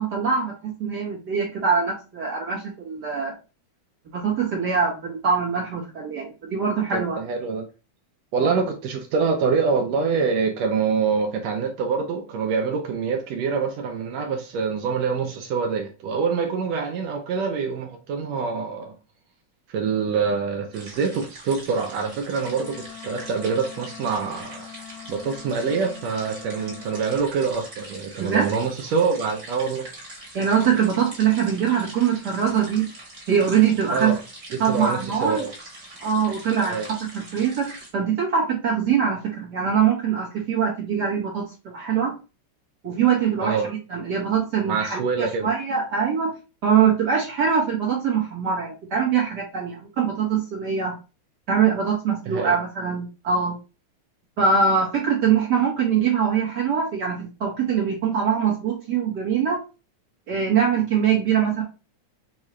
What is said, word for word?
أطلّعها فتحس إن هي مدّية كده على نفس قرمشة ال البطاطس اللي هي بطعم الملح والخل يعني، فدي برضه طب ده حلوة. حلو ده. والله انا كنت شفت لها طريقه، والله كانوا كانت على النت برضه، كانوا بيعملوا كميات كبيره مثلا منها، بس نظام اللي هي نص سوا ديت، واول ما يكونوا جعانين او كده بيقوموا حاطينها في ال- في الزيت وبتستوي بسرعه. على فكره انا برضه كنت اشتغلت قبل كده في مصنع بطاطس مقليه، فكان كانوا بيعملوا كده اصلا، يعني كانوا بجد؟ بيعملوها نص سوا وبعد اول. يعني قصدك البطاطس اللي إحنا بنجيبها بتكون متفرّزة دي، هي already بتبقى خدت اه دي صدمة بتبقى على نص النار سوا. آه، وطلعت اه اتحطّت في الفريزر، طَب دي تنفع في التخزين على فكرة، يعني أنا ممكن أصل في وقت بييجي عليه البطاطس بتبقى حلوة وفي وقت بتبقى وحشة اه جدًا، اللي هي البطاطس المتحلّية معسوله كده. شوية أيوه، فما بتبقاش حلوة في البطاطس المحمّرة، يعني بيتعمل بيها حاجات تانية، ممكن بطاطس صينية، تعمل بطاطس مسلوقة مثلًا، آه، ففكرة إن إحنا ممكن نجيبها وهي حلوة في يعني في التوقيت اللي بيكون طعمها مضبوط فيه وجميلة، آآ نعمل كمية كبيرة مثلًا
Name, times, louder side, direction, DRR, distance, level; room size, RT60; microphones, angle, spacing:
voice 1, 0.0-3.3 4.1-7.2 8.4-8.5 28.2-28.5 30.3-32.9 33.3-34.2 34.6-35.4 36.0-42.1 42.8-46.3 46.6-50.9 51.5-53.6 54.4-59.6 60.3-61.6, right 7 dB, 55° right, -4 dB, 1.1 m, -23 dB
voice 2, 6.9-7.7 8.3-18.9 19.7-24.7 25.1-29.9 33.9-34.2 34.5-35.5 36.7-36.9 43.4-43.7 44.7-45.5 52.3-52.6, right 5 dB, 75° right, 4 dB, 1.6 m, -25 dB
sound 1, 20.7-37.9, right 2 dB, 35° right, 1.3 m, -43 dB
Wind instrument woodwind instrument, 22.4-27.3, left 11 dB, 75° left, 1.8 m, -43 dB
6.2 x 2.3 x 3.1 m, 0.31 s
omnidirectional pair, 3.5 m